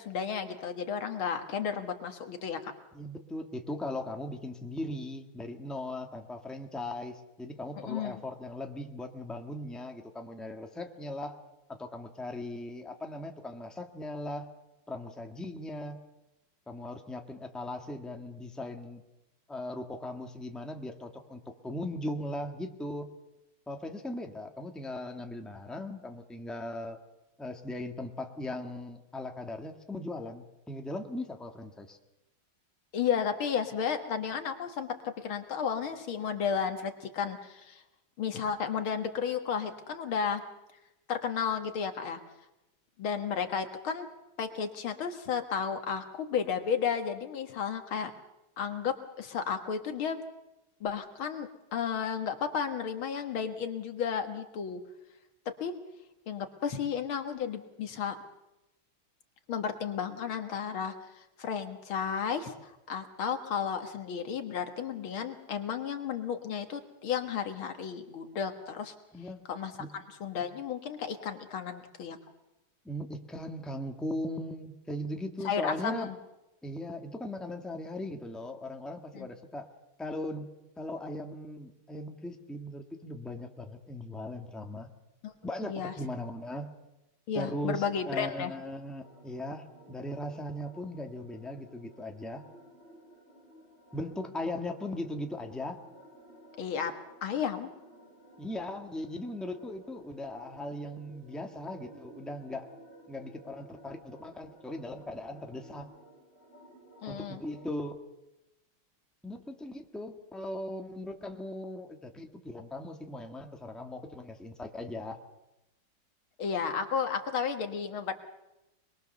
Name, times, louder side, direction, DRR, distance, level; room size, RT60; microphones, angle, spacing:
voice 1, 0.0-2.7 7.8-8.2 32.9-37.8 38.2-40.4 41.1-42.2 43.0-44.1 44.4-48.1 48.6-50.2 50.8-54.8 55.5-55.7 56.3-58.2 59.5-68.9 69.5-69.7 70.2-72.2 75.4-76.2 79.1-79.3 85.2-85.3 85.6-85.9 87.3-88.5 96.6-96.9 97.2-97.7 107.0-107.4 116.4-118.1, left 7 dB, 80° left, 6 dB, 2.4 m, -33 dB
voice 2, 2.9-11.4 11.7-14.5 14.9-16.0 16.7-19.0 19.5-23.1 23.7-27.0 27.4-32.0 69.1-69.4 69.8-69.9 72.8-76.1 76.6-79.7 80.0-80.5 80.8-84.9 85.4-86.7 87.3-92.4 93.9-95.8 98.4-102.7 103.1-105.9 107.1-108.0 109.2-115.2, left 1 dB, ahead, 4 dB, 1.6 m, -38 dB
sound 1, 89.0-107.7, right 1 dB, 30° right, 4.1 m, -55 dB
25.0 x 22.0 x 6.8 m, 0.94 s
omnidirectional pair, 2.2 m